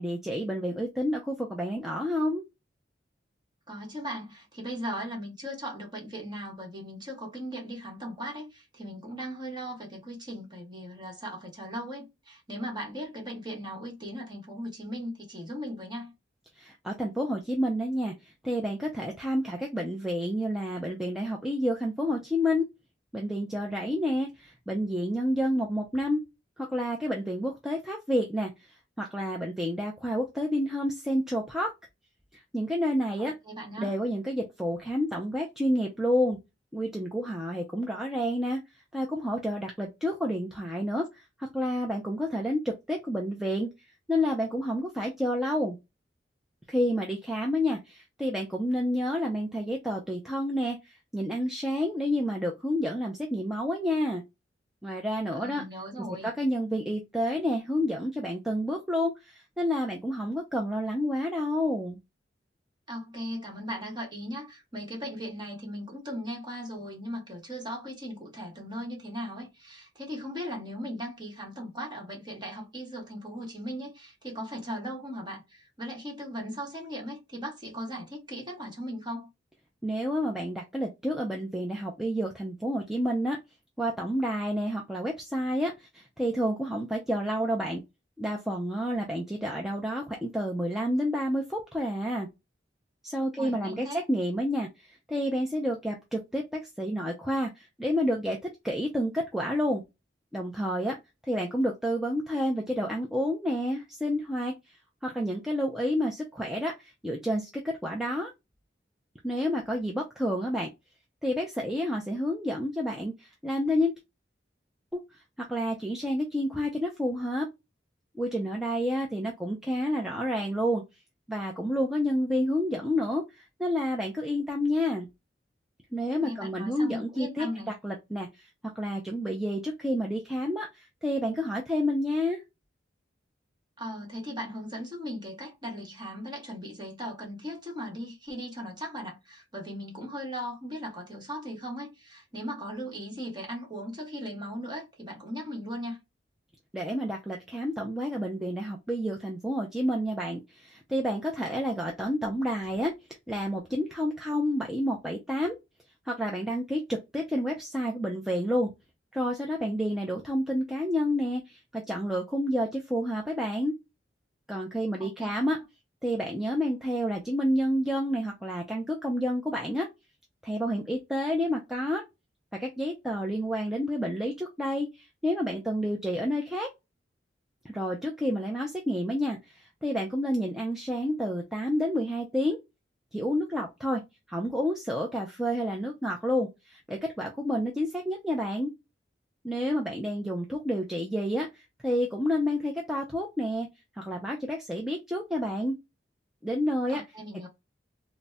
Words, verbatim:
địa chỉ bệnh viện uy tín ở khu vực mà bạn đang ở hông? Có chứ bạn. Thì bây giờ á là mình chưa chọn được bệnh viện nào bởi vì mình chưa có kinh nghiệm đi khám tổng quát ấy, thì mình cũng đang hơi lo về cái quy trình bởi vì là sợ phải chờ lâu ấy. Nếu mà bạn biết cái bệnh viện nào uy tín ở thành phố Hồ Chí Minh thì chỉ giúp mình với nha. Ở thành phố Hồ Chí Minh đó nha, thì bạn có thể tham khảo các bệnh viện như là Bệnh viện Đại học Y Dược Thành phố Hồ Chí Minh, Bệnh viện Chợ Rẫy nè, Bệnh viện Nhân dân một một năm, hoặc là cái Bệnh viện Quốc tế Pháp Việt nè, hoặc là Bệnh viện Đa khoa Quốc tế Vinhome Central Park. Những cái nơi này á, OK bạn nhá. đều có những cái dịch vụ khám tổng quát chuyên nghiệp luôn. Quy trình của họ thì cũng rõ ràng nè, và cũng hỗ trợ đặt lịch trước qua điện thoại nữa, hoặc là bạn cũng có thể đến trực tiếp của bệnh viện, nên là bạn cũng không có phải chờ lâu. Khi mà đi khám á nha, thì bạn cũng nên nhớ là mang theo giấy tờ tùy thân nè, nhịn ăn sáng nếu như mà được hướng dẫn làm xét nghiệm máu á nha. Ngoài ra nữa Ờ, đó, mình nhớ thì sẽ có rồi. cái nhân viên y tế nè, hướng dẫn cho bạn từng bước luôn, nên là bạn cũng không có cần lo lắng quá đâu. OK, cảm ơn bạn đã gợi ý nhá. Mấy cái bệnh viện này thì mình cũng từng nghe qua rồi, nhưng mà, kiểu, chưa rõ quy trình cụ thể từng nơi như thế nào ấy. Thế thì không biết là nếu mình đăng ký khám tổng quát ở Bệnh viện Đại học Y Dược Thành phố Hồ Chí Minh ấy, thì có phải chờ lâu không hả bạn? Với lại khi tư vấn sau xét nghiệm ấy, thì bác sĩ có giải thích kỹ kết quả cho mình không? Nếu á mà bạn đặt cái lịch trước ở Bệnh viện Đại học Y Dược Thành phố Hồ Chí Minh á, qua tổng đài nè hoặc là website á, thì thường cũng không phải chờ lâu đâu bạn. Đa phần á là bạn chỉ đợi đâu đó khoảng từ mười lăm đến ba mươi phút thôi à. Sau khi Ôi, mà làm nhanh cái thế! xét nghiệm á nha, thì bạn sẽ được gặp trực tiếp bác sĩ nội khoa để mà được giải thích kỹ từng kết quả luôn. Đồng thời á, thì bạn cũng được tư vấn thêm về chế độ ăn uống nè, sinh hoạt, hoặc là những cái lưu ý mà sức khỏe đó dựa trên cái kết quả đó. Nếu mà có gì bất thường á bạn, thì bác sĩ họ sẽ hướng dẫn cho bạn làm theo những hoặc là chuyển sang cái chuyên khoa cho nó phù hợp. Quy trình ở đây á, thì nó cũng khá là rõ ràng luôn, và cũng luôn có nhân viên hướng dẫn nữa, nên là bạn cứ yên tâm nha. Nếu mà Nghe cần bạn mình nói hướng xong mình dẫn cũng chi yên tiết tâm cách này. đặt lịch nè, hoặc là chuẩn bị gì trước khi mà đi khám á, thì bạn cứ hỏi thêm mình nha. Ờ, thế thì bạn hướng dẫn giúp mình cái cách đặt lịch khám với lại chuẩn bị giấy tờ cần thiết trước mà đi khi đi cho nó chắc bạn ạ. Bởi vì mình cũng hơi lo không biết là có thiếu sót gì không ấy. Nếu mà có lưu ý gì về ăn uống trước khi lấy máu nữa ấy, thì bạn cũng nhắc mình luôn nha. Để mà đặt lịch khám tổng quát ở Bệnh viện Đại học Y Dược Thành phố Hồ Chí Minh nha bạn, thì bạn có thể là gọi tổng tổng đài á là một chín không không bảy một bảy tám, hoặc là bạn đăng ký trực tiếp trên website của bệnh viện luôn. Rồi sau đó bạn điền đầy đủ thông tin cá nhân nè, và chọn lựa khung giờ cho phù hợp với bạn. Còn khi mà đi OK. khám á, thì bạn nhớ mang theo là chứng minh nhân dân này, hoặc là căn cước công dân của bạn á, thẻ bảo hiểm y tế nếu mà có, và các giấy tờ liên quan đến cái bệnh lý trước đây nếu mà bạn từng điều trị ở nơi khác. Rồi trước khi mà lấy máu xét nghiệm á nha, thì bạn cũng nên nhịn ăn sáng từ tám đến mười hai tiếng, chỉ uống nước lọc thôi, không có uống sữa, cà phê hay là nước ngọt luôn, để kết quả của mình nó chính xác nhất nha bạn. Nếu mà bạn đang dùng thuốc điều trị gì á, thì cũng nên mang theo cái toa thuốc nè, hoặc là báo cho bác sĩ biết trước nha bạn. Đến nơi á, OK, mình thì hiểu.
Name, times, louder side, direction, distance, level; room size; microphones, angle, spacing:
voice 1, 0.0-2.4 16.6-22.7 23.1-26.2 26.6-28.5 29.0-31.7 32.3-33.3 33.8-36.4 36.7-38.6 38.9-43.7 44.1-45.8 46.7-54.2 54.8-55.6 56.2-62.0 79.8-83.4 83.8-87.8 88.2-92.3 93.0-99.8 100.3-101.0 101.2-104.5 105.0-108.3 109.2-110.7 111.2-113.9 114.9-115.0 115.4-117.5 118.2-120.8 121.3-125.1 125.9-127.5 127.8-128.5 128.8-132.4 146.7-152.9 153.3-155.5 156.1-158.7 159.1-163.7 164.5-165.6 166.0-169.9 170.4-172.0 172.6-176.7 177.6-182.6 183.1-184.0 184.3-188.7 189.4-193.7 194.0-195.8 196.4-197.0, equal, ahead, 0.4 m, -29 dB
voice 2, 3.7-16.1 33.2-33.9 55.3-56.3 62.9-79.3 93.4-94.0 126.2-127.7 133.8-146.0 165.0-165.3 196.9-197.5, equal, 25° right, 1.1 m, -38 dB
3.8 x 2.1 x 2.2 m
head